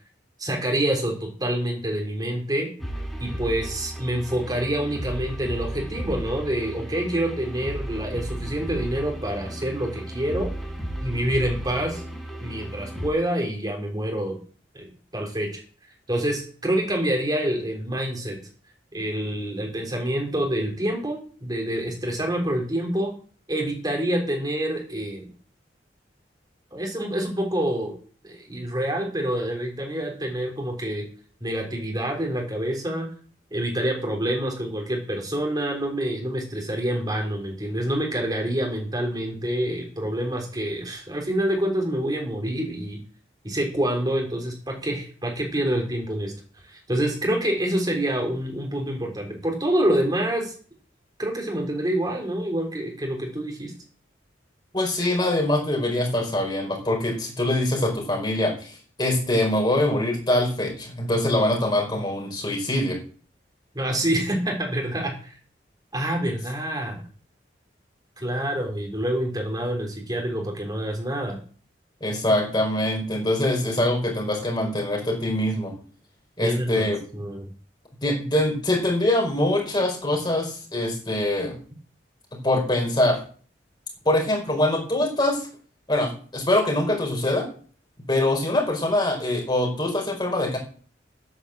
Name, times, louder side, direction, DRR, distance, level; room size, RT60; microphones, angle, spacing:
voice 1, 0.4-2.7 3.2-10.5 11.0-12.0 12.4-14.4 14.7-15.6 16.1-18.4 18.9-23.1 23.5-25.3 26.7-27.9 28.2-31.1 31.4-33.1 33.5-43.0 43.4-46.3 46.7-50.5 51.2-53.7 63.7-65.4 65.9-67.0 68.2-71.4 76.4-77.5, right 1 dB, 20° right, 0 dB, 3.7 m, -27 dB
sound 1, 2.8-13.1, right 1 dB, ahead, 4.6 m, -34 dB
voice 2, 54.7-63.0 72.0-75.7 76.4-77.0 78.0-81.6 82.4-83.2 84.0-85.5 85.9-87.5 88.1-90.6, left 1 dB, 25° left, 1 dB, 4.9 m, -23 dB
10.5 x 9.6 x 7.5 m, 0.42 s
head